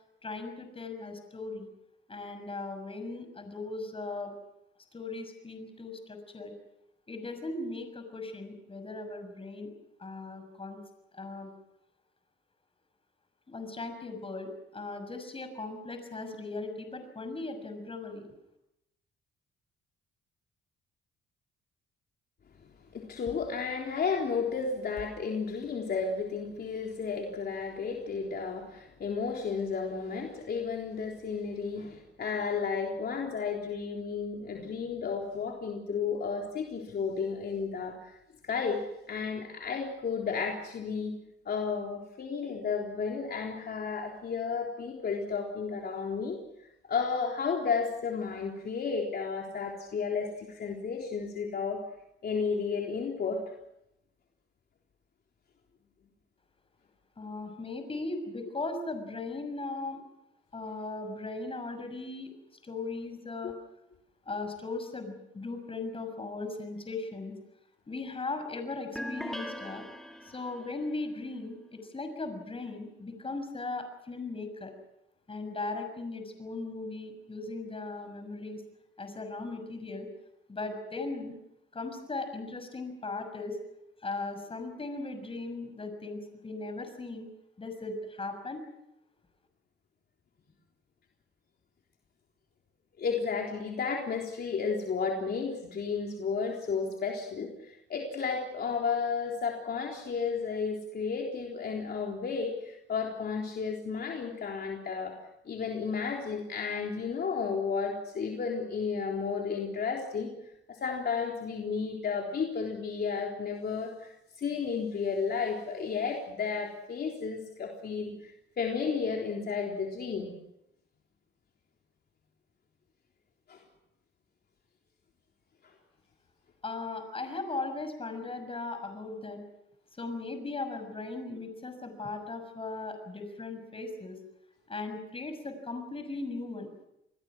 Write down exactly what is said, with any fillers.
trying to tell a story, and uh, when uh, those uh, stories feel too structured, it doesn't make a question whether our brain uh, cons- uh, constructive world uh, just a complex has reality, but only a temporary. True, and I have noticed that in dreams everything feels exaggerated. Uh, emotions, uh, moments, even the scenery. Uh, like once I dreaming dreamed of walking through a city floating in the sky, and I could actually uh, feel the wind and ha- hear people talking around me. Uh, how does the mind create uh, such realistic sensations without any real input? Uh, maybe because the brain uh, uh, brain already stories uh, uh, stores the blueprint of all sensations we have ever experienced. uh. So when we dream, it's like a brain becomes a filmmaker and directing its own movie using the memories as a raw material. But then comes the interesting part is uh, something we dream, the things we never seen. Does it happen? Exactly, that mystery is what makes dreams world so special. It's like our subconscious is creative in a way our conscious mind can't uh, even imagine. And you know what's even uh, more interesting? Sometimes we meet uh, people we have never seen in real life, yet their faces feel familiar inside the dream. Uh, I have always wondered uh, about that. So maybe our brain mixes a part of uh, different faces and creates a completely new one.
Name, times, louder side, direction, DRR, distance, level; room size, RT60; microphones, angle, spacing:
voice 1, 0.2-1.7 2.1-4.3 4.9-6.5 7.1-9.7 10.0-10.8 11.1-11.5 13.5-18.3 57.2-60.0 60.5-62.3 62.6-63.5 64.3-67.3 67.9-69.8 70.2-74.7 75.3-78.6 79.0-80.1 80.5-81.4 81.7-83.6 84.0-87.3 87.6-88.6 126.6-129.4 130.0-134.2 134.7-136.7, left 3 dB, 30° left, 8 dB, 6.4 m, -38 dB
voice 2, 22.9-38.2 38.4-38.8 39.1-41.2 41.5-46.4 46.9-51.8 52.2-53.4 93.0-105.2 105.4-110.3 110.8-120.3 123.5-123.6, left 5 dB, 55° left, 0 dB, 3.7 m, -33 dB
sound 1, 69.0-70.7, equal, ahead, 2.7 m, -40 dB
29.0 x 21.0 x 6.2 m, 0.85 s
cardioid pair, 90°, 20 cm